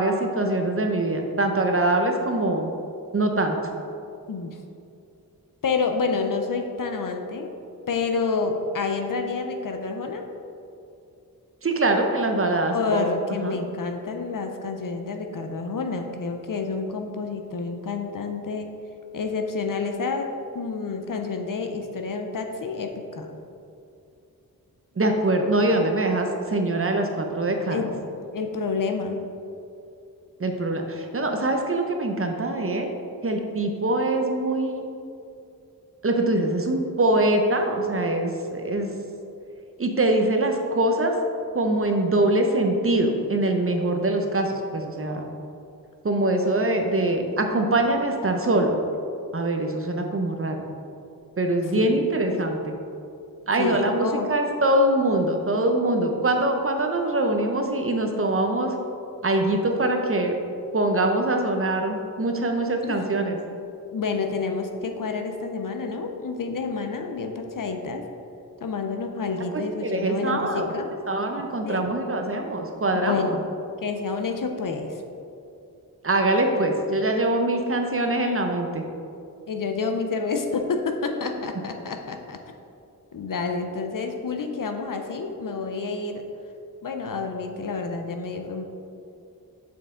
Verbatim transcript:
varias situaciones de mi vida, tanto agradables como no tanto. Pero bueno, no soy tan amante, pero ahí entraría Ricardo Arjona, Sí, claro, en las baladas, pop. porque me Ajá. encantan las canciones de Ricardo Arjona. Creo que es un compositor y un cantante excepcional. Esa mm, canción de Historia de un taxi, épica. De acuerdo, no, ¿y dónde me dejas, señora de las cuatro décadas? El, el problema. Del problema. No, no, ¿sabes qué es lo que me encanta de él? Que el tipo es muy, lo que tú dices, es un poeta, o sea, es, es, y te dice las cosas como en doble sentido, en el mejor de los casos, pues, o sea, como eso de, de acompáñame a estar solo. A ver, eso suena como raro, pero es bien Sí, interesante. Ay, no, la sí, música es o todo un mundo, todo un mundo. Cuando, cuando nos reunimos y, y nos tomamos alguito para que pongamos a sonar muchas, muchas canciones. bueno, tenemos que cuadrar esta semana, ¿no? Un fin de semana bien parchaditas, tomándonos Ah, algo pues y si escuchando quieres el buena sábado, el música. sábado nos encontramos y lo Sí. hacemos, cuadramos. Bueno, que sea un hecho, pues. Hágale pues, yo ya llevo mil canciones en la mente. Y yo llevo mi cerveza. Dale, entonces, Juli, quedamos así. Me voy a ir, bueno, a dormir, que la verdad ya me dio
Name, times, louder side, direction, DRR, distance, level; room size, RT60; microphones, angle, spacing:
voice 1, 0.0-2.7 3.1-3.6 11.6-13.0 13.4-13.6 25.0-27.8 30.4-32.9 33.2-34.8 36.0-38.9 39.8-41.1 41.5-45.3 46.0-48.8 49.3-50.6 51.4-52.7 53.5-58.7 59.2-60.4 60.7-63.4 69.8-70.7 71.1-73.3 76.0-78.8, right 1 dB, 35° right, 4 dB, 0.7 m, -23 dB
voice 2, 5.6-7.5 7.9-10.3 12.7-18.7 19.1-20.3 20.5-23.4 27.7-28.0 28.3-29.2 51.7-52.4 53.6-54.3 62.8-63.1 63.9-68.0 68.6-70.9 71.6-71.9 72.9-73.4 73.8-75.0 79.5-82.4 83.1-86.2 86.8-88.6, left 4 dB, 60° left, 5 dB, 0.7 m, -29 dB
6.6 x 5.5 x 3.7 m, 2.6 s
wide cardioid pair, 90°, 37 cm